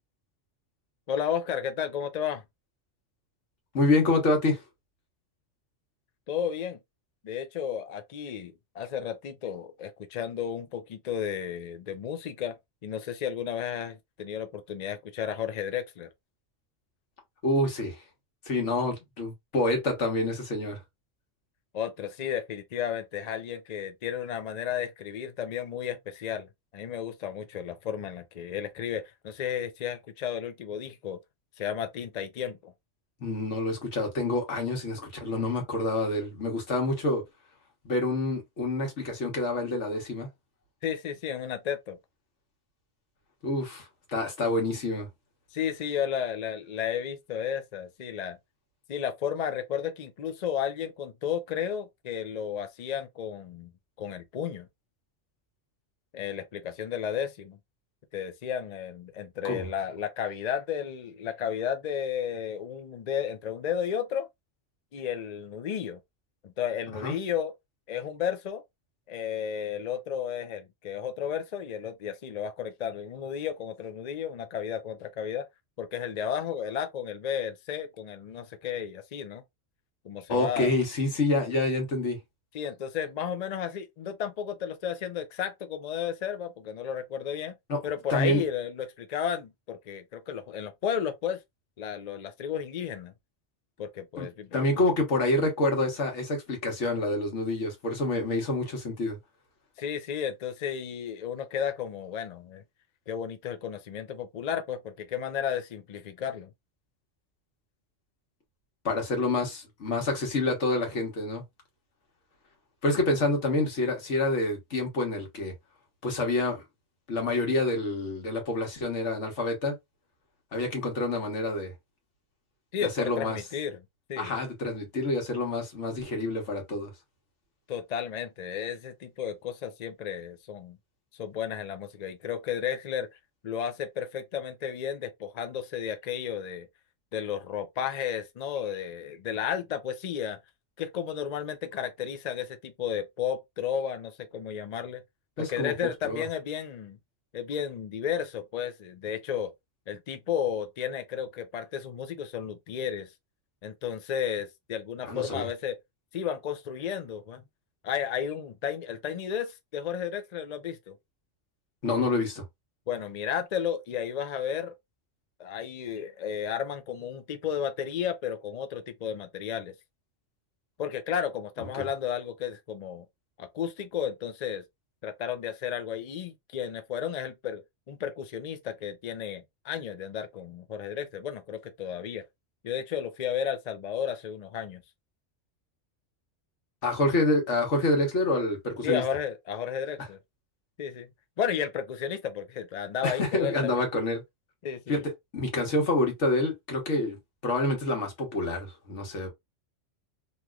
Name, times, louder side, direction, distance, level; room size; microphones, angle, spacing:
voice 1, 1.1-2.4 6.3-6.8 7.2-12.6 12.8-16.1 21.7-26.5 26.7-31.2 31.6-32.7 40.8-42.0 45.5-48.4 48.9-53.7 54.0-54.7 56.1-57.6 58.1-64.3 64.9-66.0 66.4-67.5 67.9-68.6 69.1-75.4 75.8-79.4 80.0-80.7 82.5-87.6 87.8-91.4 91.8-93.1 93.8-94.7 99.8-102.6 103.1-106.5 122.7-123.8 124.1-124.4 127.7-130.8 131.2-133.1 133.4-136.7 137.1-140.4 140.8-145.0 145.4-147.0 147.3-149.5 149.9-153.1 153.6-155.8 156.1-157.4 157.8-161.0 162.9-164.7 165.4-169.7 170.8-173.0 173.4-174.6 175.0-182.2 182.6-184.8 188.8-190.2 190.8-191.1 191.4-193.9 194.6-195.1, left 8 dB, 55° left, 0.4 m, -33 dB
voice 2, 3.7-4.6 17.4-18.0 18.5-20.8 33.2-37.2 37.8-40.3 43.4-45.1 59.4-59.7 66.9-67.2 80.3-82.2 87.7-87.8 88.1-88.4 94.2-94.3 94.5-99.2 108.8-111.4 112.8-115.5 116.0-116.6 117.1-119.7 120.5-121.7 122.8-123.4 124.2-126.9 145.4-145.7 146.1-146.2 155.0-155.4 161.8-162.4 171.6-171.9 186.8-189.0 193.0-194.2 194.9-197.2 197.4-199.3, left 2 dB, 75° left, 1.5 m, -27 dB
3.1 x 2.8 x 2.3 m
omnidirectional pair, 1.2 m